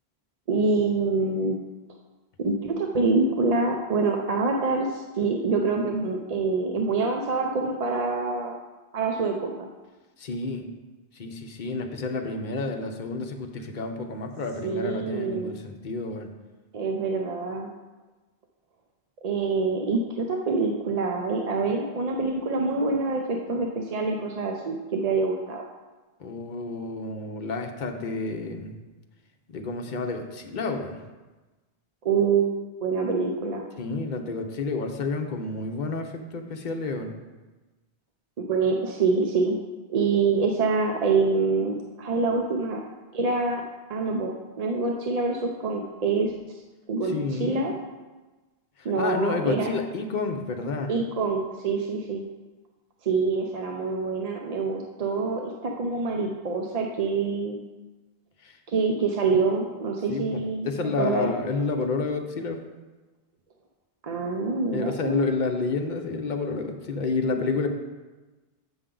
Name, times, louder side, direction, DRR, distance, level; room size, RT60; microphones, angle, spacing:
voice 1, 0.5-1.6 2.4-8.6 8.9-9.7 14.6-15.5 16.7-17.7 19.2-25.6 32.0-32.5 32.8-33.6 38.4-39.5 39.9-42.8 43.1-43.6 43.9-46.3 46.9-47.7 48.8-49.7 50.9-52.2 53.0-57.6 58.7-61.3 64.0-65.2, right 4 dB, 50° right, 2 dB, 0.6 m, -26 dB
voice 2, 10.2-10.7 11.1-16.3 26.2-28.7 29.5-31.0 33.8-37.1 47.0-47.8 48.8-50.9 58.4-58.6 60.1-62.6 64.7-67.7, left 3 dB, 55° left, 4 dB, 0.8 m, -30 dB
7.9 x 5.6 x 3.8 m, 1.2 s
omnidirectional pair, 1.0 m